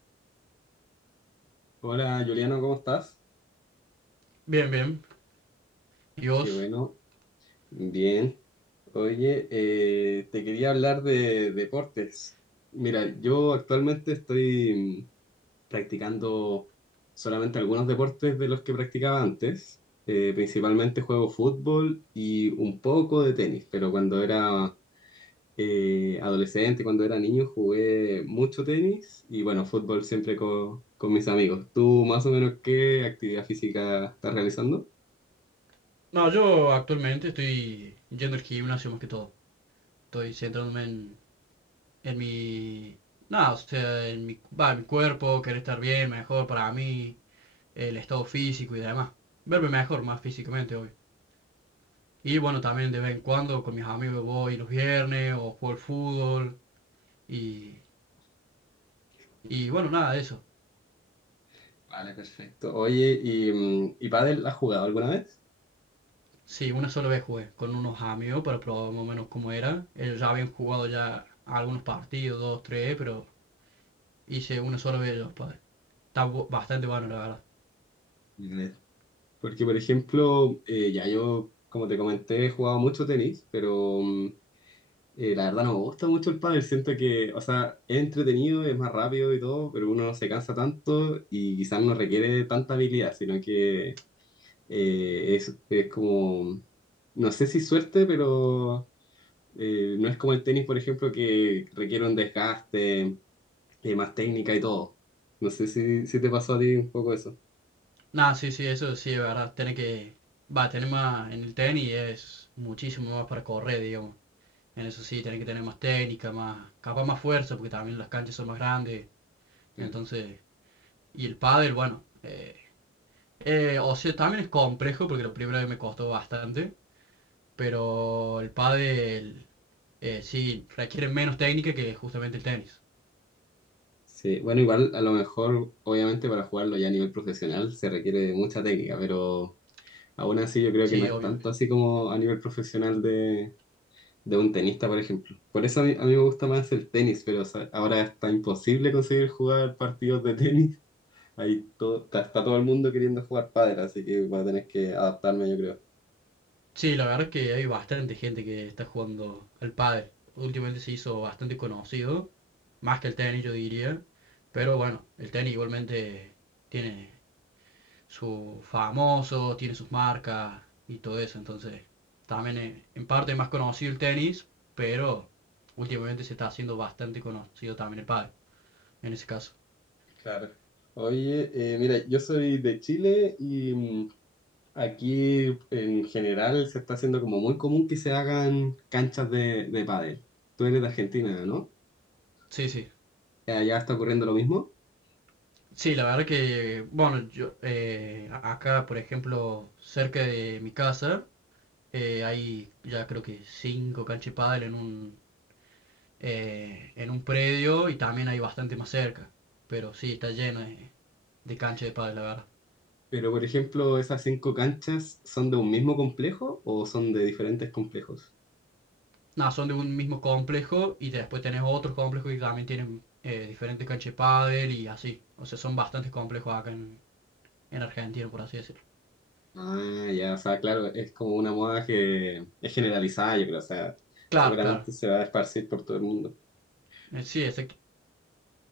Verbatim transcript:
Hola Juliano, ¿cómo estás? Bien, bien. ¿Y Qué vos? bueno, bien. Oye, eh, te quería hablar de deportes. Mira, yo actualmente estoy mm, practicando solamente algunos deportes de los que practicaba antes. Eh, principalmente juego fútbol y un poco de tenis, pero cuando era eh, adolescente, cuando era niño, jugué mucho tenis y bueno, fútbol siempre co- con mis amigos. ¿Tú más o menos qué actividad física estás realizando? No, yo actualmente estoy yendo al gimnasio más que todo. Estoy centrándome en, en mi... Nada, o sea, en mi, va, mi cuerpo, querer estar bien, mejor para mí, el estado físico y demás. Verme mejor, más físicamente hoy. Y bueno, también de vez en cuando con mis amigos voy los viernes o juego al fútbol. Y, y bueno, nada de eso. Vale, perfecto. Oye, ¿y, mm, ¿y pádel has jugado alguna vez? Sí, una sola vez jugué con unos amigos para probar más o menos cómo era. Ellos ya habían jugado ya algunos partidos, dos, tres, pero hice una sola vez los padres. Está bu- bastante bueno, la verdad. Vale. Porque, por ejemplo, eh, ya yo, como te comenté, he jugado mucho tenis, pero mm, eh, la verdad no me gusta mucho el pádel. Siento que, o sea, es entretenido, es más rápido y todo, pero uno no se cansa tanto y quizás no requiere tanta habilidad, sino que eh, es, es como, no sé si suerte, pero eh, no es como el tenis, por ejemplo, que requiere un desgaste, eh, más técnica y todo. No sé si, si te pasó a ti un poco eso. Nada, sí, sí, eso sí, es verdad. Tiene que. Va, tener más. En el tenis es muchísimo más para correr, digamos. En eso sí, tiene que tener más técnica, más. Capaz más fuerza, porque también las canchas son más grandes. Claro. Entonces. Y el pádel, bueno. eh, eh, o sea, también es complejo, porque la primera vez me costó bastante. Pero el pádel. eh, sí, requiere menos técnica que justamente el tenis. Sí, bueno, igual a lo mejor, obviamente para jugarlo ya a nivel profesional se requiere de mucha técnica, pero aún así yo creo que no Sí, es obvio. tanto así como a nivel profesional de, de un tenista, por ejemplo. Por eso a mí, a mí me gusta más el tenis, pero o sea, ahora está imposible conseguir jugar partidos de tenis. Ahí todo, está, está todo el mundo queriendo jugar pádel, así que voy a tener que adaptarme, yo creo. Sí, la verdad es que hay bastante gente que está jugando al pádel. Últimamente se hizo bastante conocido, más que el tenis yo diría, pero bueno, el tenis igualmente tiene su famoso, tiene sus marcas y todo eso, entonces también eh, en parte es más conocido el tenis, pero últimamente se está haciendo bastante conocido también el pádel, en ese caso. Claro. Oye, eh, mira, yo soy de Chile y mm, aquí en general se está haciendo como muy común que se hagan canchas de, de pádel. Tú eres de Argentina, ¿no? Sí, sí. ¿Allá está ocurriendo lo mismo? Sí, la verdad que, bueno, yo eh, acá, por ejemplo, cerca de mi casa, Eh, hay ya creo que cinco canchas de pádel en un, eh, en un predio y también hay bastante más cerca. Pero sí, está lleno de, de canchas de pádel, la verdad. Pero, por ejemplo, ¿esas cinco canchas son de un mismo complejo o son de diferentes complejos? Nada, son de un mismo complejo y después tenés otros complejos que también tienen eh, diferentes canchas de pádel y así. O sea, son bastantes complejos acá en, en Argentina, por así decirlo. Ah, ya, o sea, claro, es como una moda que es generalizada, yo creo, o sea, Claro, claro. seguramente se va a esparcir por todo el mundo. Eh, sí, exacto.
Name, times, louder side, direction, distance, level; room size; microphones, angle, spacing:
voice 1, 1.8-3.1 6.4-6.9 7.7-8.3 8.9-12.3 12.7-15.0 15.7-16.6 17.2-19.7 20.1-24.7 25.6-29.0 29.3-34.8 61.9-65.2 78.4-78.7 79.4-81.4 81.7-84.3 85.2-93.9 94.7-96.6 97.2-98.8 99.5-103.2 103.8-104.9 105.4-107.2 119.8-120.0 134.2-139.5 139.9-143.5 144.3-150.7 151.4-155.8 180.2-180.5 181.0-184.1 184.8-190.2 190.6-191.6 193.5-194.6 213.1-218.2 229.5-233.9 234.4-234.8 235.0-236.3 236.9-237.1, left 1 dB, 20° left, 0.3 m, -26 dB
voice 2, 4.5-5.0 6.2-6.6 36.1-39.3 40.1-41.1 42.0-42.9 43.3-47.1 47.8-49.1 49.5-50.9 52.2-56.5 57.3-57.7 59.4-60.4 66.5-73.2 74.3-75.5 76.1-77.4 108.1-110.1 110.5-114.1 114.8-119.0 119.8-120.3 121.1-122.5 123.4-126.7 127.6-129.4 130.0-132.6 140.9-141.4 156.8-160.0 160.4-162.2 162.8-164.0 164.5-166.3 166.7-167.1 168.1-170.6 170.9-171.8 172.3-174.4 174.8-175.2 175.8-178.3 179.0-179.5 192.5-192.9 195.8-201.2 201.9-205.2 206.2-209.3 209.7-210.9 211.5-212.4 219.4-223.0 223.2-227.0 227.7-228.7 234.3-234.8 237.1-237.7, right 3 dB, 60° right, 0.6 m, -29 dB
2.7 x 2.0 x 2.4 m
head